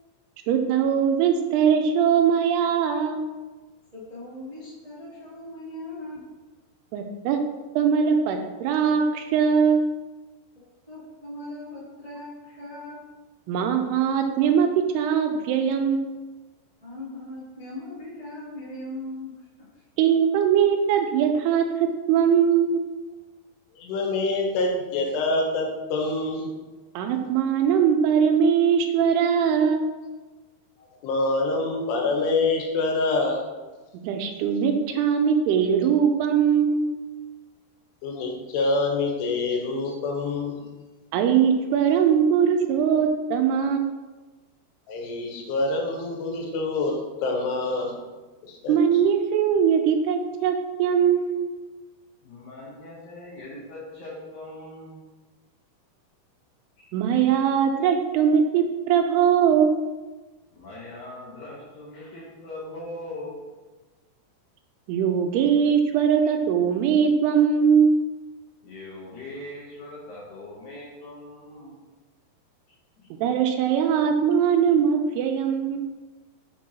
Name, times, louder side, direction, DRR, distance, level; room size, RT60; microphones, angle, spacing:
voice 1, 0.5-3.2 6.9-7.4 7.8-9.8 13.5-16.0 20.0-21.7 22.1-22.8 27.0-29.9 34.0-36.9 41.1-43.9 48.7-51.5 56.9-59.8 64.9-67.9 73.2-75.8, right 7 dB, 85° right, 5 dB, 2.5 m, -21 dB
voice 2, 3.9-6.2 10.9-13.0 16.8-19.3 19.6-19.7, left 1 dB, 35° right, -10 dB, 0.5 m, -39 dB
voice 3, 23.8-26.5 31.0-33.4 38.0-40.6 44.9-48.0 48.4-48.8, left 3 dB, 85° left, 1 dB, 3.0 m, -26 dB
voice 4, 52.2-55.0 56.8-56.9 57.2-57.3 60.5-63.4 68.6-71.8 73.0-73.1, left 1 dB, 70° left, -5 dB, 1.9 m, -40 dB
7.5 x 5.2 x 2.8 m, 1.2 s
omnidirectional pair, 4.8 m